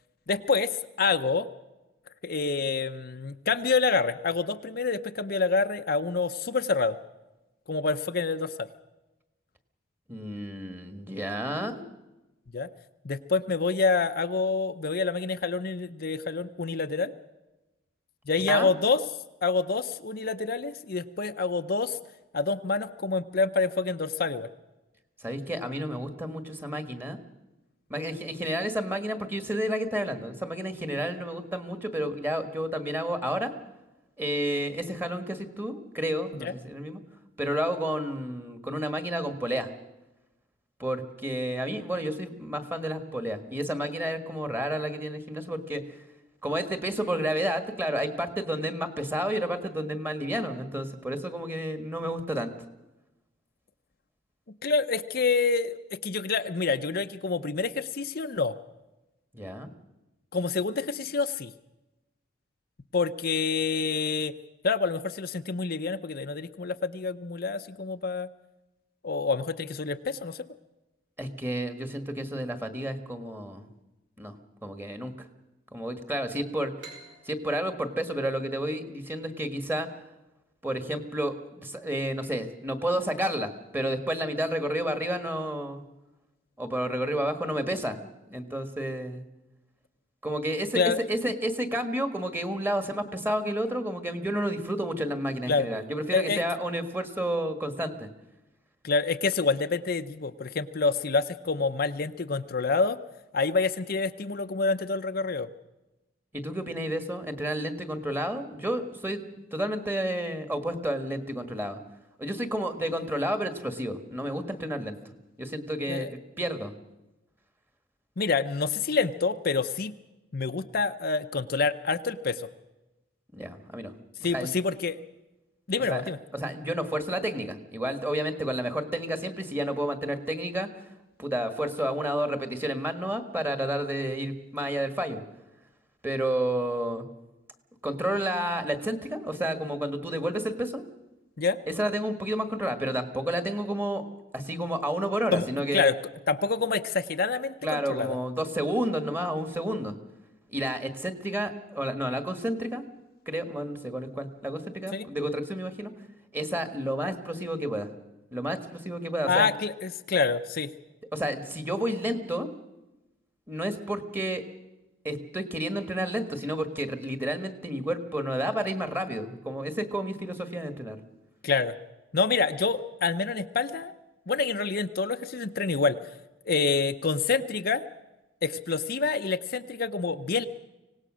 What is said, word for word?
Después hago eh, cambio el agarre. Hago dos primero y después cambio el agarre a uno súper cerrado, como para enfoque en el dorsal. Mm, ya. ¿Ya? Después me voy a, hago, me voy a la máquina de jalón, de jalón unilateral. Y ahí hago ¿Ya? dos, hago dos unilaterales y después hago dos a dos manos como en plan para enfoque en dorsal igual. ¿Sabéis que a mí no me gusta mucho esa máquina? Ma- En ge- en general esas máquinas, porque yo sé de la que estás hablando, esas máquinas en general no me gustan mucho, pero ya yo también hago ahora eh, ese jalón que haces tú, creo, no sé si ¿Ya? es el mismo, pero lo hago con, con una máquina con polea. Porque a mí, bueno, yo soy más fan de las poleas. Y esa máquina es como rara la que tiene el gimnasio porque como es de peso por gravedad, claro, hay partes donde es más pesado y otras partes donde es más liviano. Entonces, por eso como que no me gusta tanto. Claro, es que, es que yo, cla- mira, yo creo que como primer ejercicio no. ¿Ya? Como segundo ejercicio sí. Porque, claro, pues a lo mejor si lo sentís muy liviano es porque todavía no tenéis como la fatiga acumulada así como para... O, o a lo mejor tenéis que subir el peso, no sé, pues. Es que yo siento que eso de la fatiga es como... No, como que nunca. Como, claro, si es por, si es por algo, es por peso, pero lo que te voy diciendo es que quizá, por ejemplo, sa- eh, no sé, no puedo sacarla, pero después la mitad del recorrido para arriba no... O por el recorrido para abajo no me pesa. Entonces... Como que ese, ese, Claro, ese, ese cambio, como que un lado sea más pesado que el otro, como que a mí yo no lo disfruto mucho en las máquinas en claro. general. Yo prefiero Eh, que sea un eh, esfuerzo constante. claro, es que eso igual depende de tipo. Por ejemplo, si lo haces como más lento y controlado, ahí vayas a sentir el estímulo como durante todo el recorrido. ¿Y tú qué opináis de eso? ¿Entrenar lento y controlado? Yo soy totalmente eh, opuesto al lento y controlado. Yo soy como de controlado pero explosivo. No me gusta entrenar lento. Yo siento que Eh, pierdo. Mira, no sé si lento, pero sí me gusta eh, controlar harto el peso. Ya, a mí no. O Sí, sea, sí, porque... o Dime nomás, dime. sea, o sea, yo no fuerzo la técnica. Igual, obviamente, con la mejor técnica siempre, y si ya no puedo mantener técnica, puta, fuerzo a una o dos repeticiones más nomás para tratar de ir más allá del fallo. Pero controlo la, la excéntrica, o sea, como cuando tú devuelves el peso, ¿Ya? esa la tengo un poquito más controlada, pero tampoco la tengo como así como a uno por hora, sino Como- claro, que, c- tampoco como exageradamente claro, controlada. como dos segundos nomás o un segundo. Y la excéntrica, o la, no, la concéntrica, creo, bueno, no sé cuál es cuál, la concéntrica, de ¿Sí? contracción me imagino, esa lo más explosivo que pueda. Lo más explosivo que pueda, o Ah, cl- sea, es claro, sí. o sea, si yo voy lento, no es porque estoy queriendo entrenar lento, sino porque literalmente mi cuerpo no da para ir más rápido. Como, esa es como mi filosofía de entrenar. Claro. No, mira, yo al menos en espalda, bueno, y en realidad en todos los ejercicios entreno igual. Eh, concéntrica, explosiva y la excéntrica como bien.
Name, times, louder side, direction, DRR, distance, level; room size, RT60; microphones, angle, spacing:
voice 1, 0.3-1.5 2.2-7.0 7.7-8.7 12.5-12.7 13.0-17.1 18.3-19.0 19.4-22.0 22.3-24.5 36.4-36.5 54.6-58.6 60.3-61.5 62.9-64.3 64.6-68.3 69.0-70.5 90.7-91.0 95.5-95.7 96.1-96.4 98.8-103.0 103.3-105.5 115.9-116.1 118.2-119.9 120.3-122.5 124.2-125.0 125.7-126.2 141.4-141.6 145.3-145.5 145.7-146.0 146.3-148.2 154.9-155.1 159.3-160.7 171.4-171.8 172.1-173.9 174.3-176.0 176.5-177.8 178.4-180.5, left 4 dB, 50° left, 8 dB, 0.7 m, -27 dB
voice 2, 10.1-11.8 18.5-18.7 25.2-27.2 27.9-33.5 34.2-37.0 37.4-39.7 40.8-45.8 46.4-52.5 59.3-59.7 71.2-73.7 74.2-74.3 74.6-75.1 75.7-76.7 77.2-79.9 80.6-85.8 86.6-88.0 88.3-89.2 90.2-90.8 91.1-98.1 106.3-109.2 109.5-111.8 112.2-115.0 115.4-116.7 123.3-123.9 124.2-124.5 125.9-126.0 126.3-130.7 131.2-135.2 136.0-137.1 137.8-140.9 141.7-144.0 144.3-145.9 147.6-149.9 150.5-152.8 153.3-155.9 156.3-157.9 158.3-159.5 161.1-162.5 163.5-164.4 165.0-171.0, right 1 dB, 10° right, 8 dB, 1.6 m, -31 dB
sound 1, 76.8-80.2, right 3 dB, 70° right, 4.8 m, -51 dB
25.0 x 18.0 x 6.3 m, 1.0 s
head